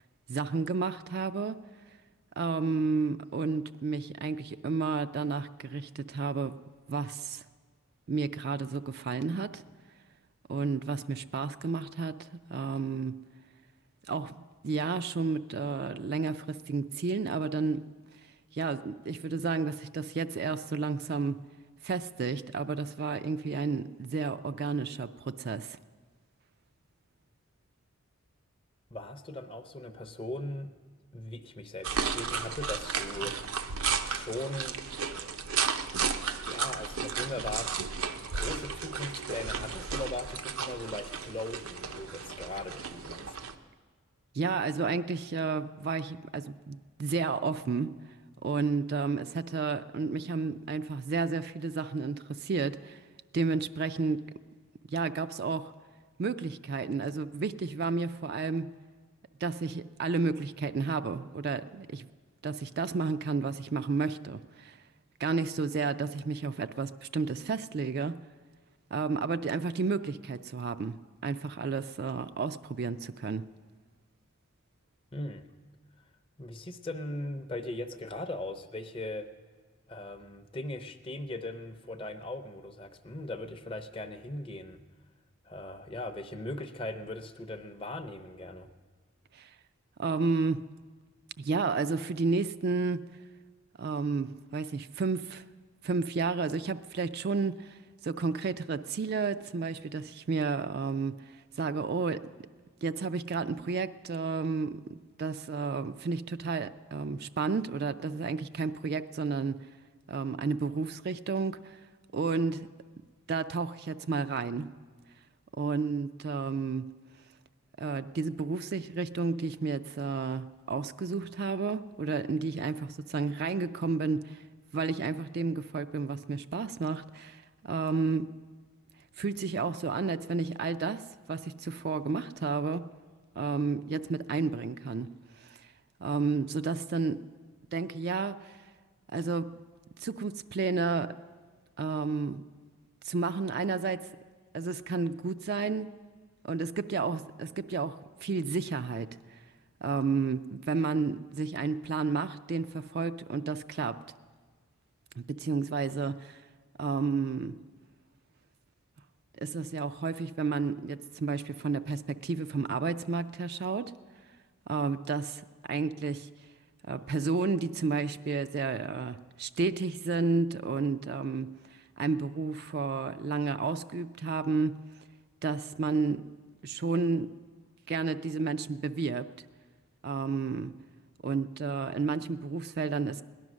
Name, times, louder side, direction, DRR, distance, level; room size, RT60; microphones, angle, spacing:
voice 1, 0.3-1.6 2.4-6.6 6.9-7.4 8.1-9.6 10.5-13.2 14.1-14.4 14.6-17.8 18.5-21.4 21.8-25.8 44.3-47.9 48.4-53.0 53.3-54.3 54.9-55.7 56.2-58.7 59.4-62.1 62.4-64.8 65.2-68.2 68.9-71.0 71.2-73.4 89.3-89.5 90.0-90.6 91.4-93.1 93.8-95.4 95.8-101.2 101.6-102.3 102.8-104.8 105.2-109.6 110.1-111.8 112.1-112.7 113.3-114.7 115.6-116.9 117.8-124.4 124.7-128.3 129.2-132.9 133.4-135.7 136.0-137.2 137.7-138.6 139.1-139.6 140.0-141.2 141.8-142.4 143.0-144.1 144.5-145.9 146.4-149.4 149.8-154.0 155.2-156.4 156.8-157.6 159.3-163.9 164.7-166.3 166.9-171.5 172.0-174.8 175.4-176.2 176.6-177.3 177.9-179.3 180.0-180.7 181.2-183.2, right 4 dB, 50° right, 11 dB, 0.3 m, -31 dB
voice 2, 28.9-30.7 31.1-33.3 34.0-34.8 36.5-37.8 38.3-43.4 75.1-75.4 76.4-79.3 79.9-84.8 85.5-88.7, left 1 dB, 25° left, 9 dB, 0.6 m, -39 dB
sound 1, 31.8-43.5, right 6 dB, 85° right, 0.7 m, -34 dB
18.0 x 11.0 x 6.2 m, 1.5 s
head